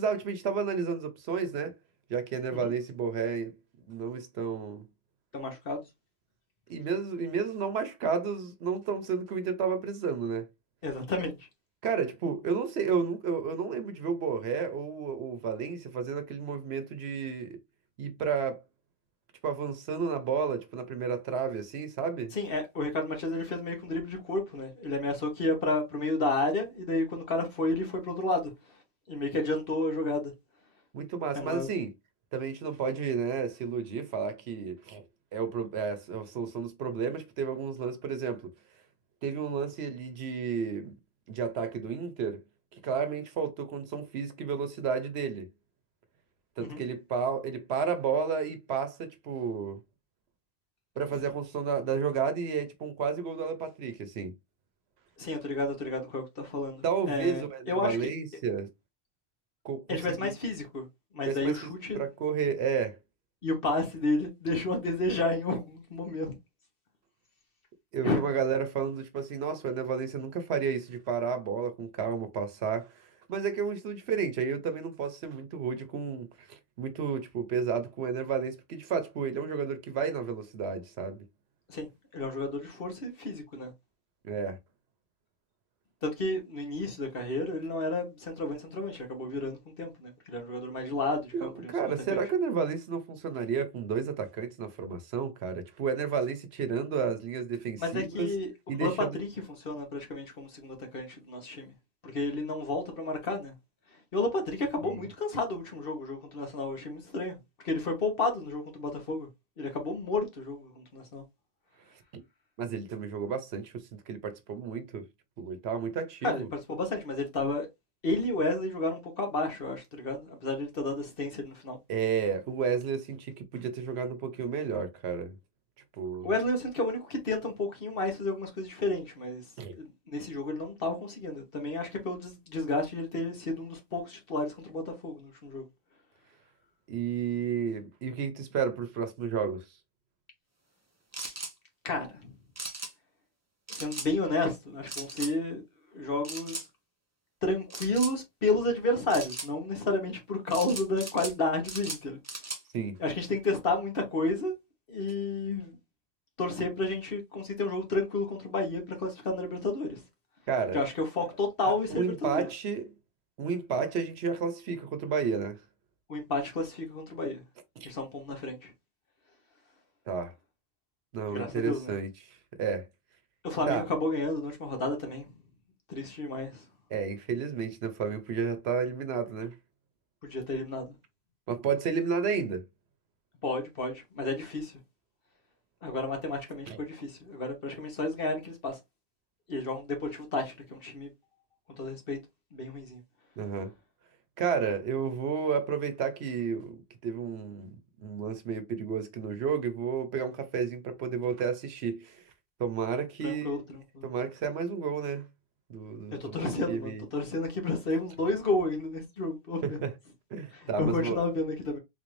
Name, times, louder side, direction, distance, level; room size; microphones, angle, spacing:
voice 1, 0.0-1.7 2.1-3.6 3.9-4.9 6.7-10.5 11.8-17.6 18.0-18.6 19.4-22.3 30.9-31.9 32.3-35.0 35.3-38.4 39.2-40.9 41.3-42.4 42.8-45.5 46.6-49.8 51.0-54.3 56.8-58.7 59.6-60.3 61.3-61.6 61.9-63.0 67.9-72.9 73.3-81.2 84.2-84.6 91.3-98.3 98.7-99.2 104.8-105.1 112.1-112.2 112.6-115.1 115.4-116.5 121.9-125.4 126.0-126.3 129.6-129.8 136.9-139.6 152.7-153.0 160.5-160.8 161.6-162.9 163.4-165.6 167.8-167.9 170.1-170.3 171.1-172.9 173.7-173.8 176.9-179.5 181.5-182.6 186.7-186.8 193.4-193.7 194.4-202.2 202.6-203.6 204.0-205.3 205.7-206.4 206.7-207.0 209.6-209.9 210.3-211.2, right 6 dB, 85° right, 1.0 m, -32 dB
voice 2, 5.3-5.8 10.8-11.4 22.3-28.5 29.1-30.3 31.3-31.7 46.6-46.8 55.2-58.0 59.9-60.9 61.1-62.0 63.4-66.3 68.0-68.2 81.7-81.9 82.1-83.7 86.0-92.2 97.8-98.5 98.8-99.3 99.6-101.7 102.0-103.5 104.1-107.4 107.6-109.3 109.6-111.2 116.2-117.7 118.0-121.8 126.2-129.4 129.7-135.6 141.8-142.3 143.7-145.6 145.9-146.7 147.4-152.2 153.0-154.5 154.9-155.8 156.4-160.0 160.7-162.5 166.1-167.4 167.8-168.7 171.3-171.9 173.4-175.3 175.9-176.6 180.2-180.8 183.4-184.7 185.8-188.8 189.5-191.1 191.8-192.2 192.5-193.0 203.2-203.6 203.9-204.0 206.2-209.8 210.6-211.8, left 2 dB, 65° left, 1.3 m, -31 dB
sound 1, 141.1-141.5 142.6-142.9 143.7-144.1 144.9-145.3 146.2-146.7 147.7-148.1 149.1-149.5 150.5-151.4 151.6-152.6, right 2 dB, 20° right, 0.6 m, -38 dB
3.8 x 2.6 x 3.1 m
omnidirectional pair, 1.0 m